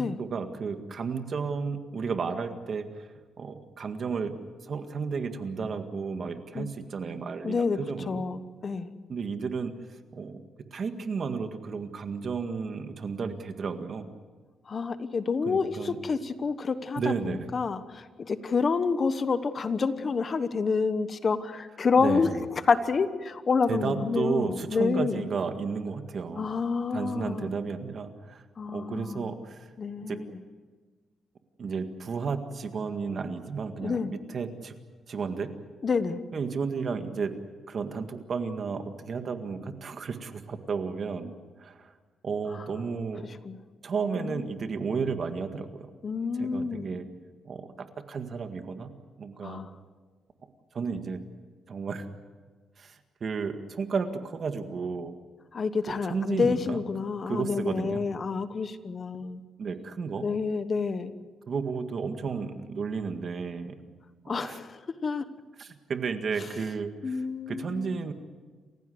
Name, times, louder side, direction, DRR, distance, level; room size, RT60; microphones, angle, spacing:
voice 1, 0.0-3.1 3.4-8.2 9.1-9.7 10.1-10.4 10.7-14.1 15.5-16.0 17.0-17.5 22.0-22.4 23.7-26.5 26.9-28.4 28.7-29.7 30.0-30.2 31.6-34.8 35.1-35.5 36.3-37.3 37.7-41.3 41.6-41.9 42.2-43.3 43.8-45.9 46.4-47.1 47.5-48.9 49.2-49.6 50.4-50.5 50.7-51.2 51.7-52.1 52.8-55.1 55.9-56.8 57.3-58.0 59.6-60.3 61.5-63.8 64.2-64.6 65.6-67.2 67.5-68.1, right 5 dB, 45° right, 7 dB, 1.9 m, -33 dB
voice 2, 7.4-8.9 14.7-25.3 26.4-27.5 28.6-29.3 29.8-30.4 33.8-34.1 35.8-36.2 43.4-43.6 44.1-44.5 46.0-46.9 49.4-49.7 55.5-59.4 60.2-61.1 64.3-64.8 65.0-65.2 67.0-68.0, left 5 dB, 40° left, 12 dB, 1.2 m, -28 dB
29.0 x 15.5 x 8.0 m, 1.4 s
cardioid pair, 125°, 0 cm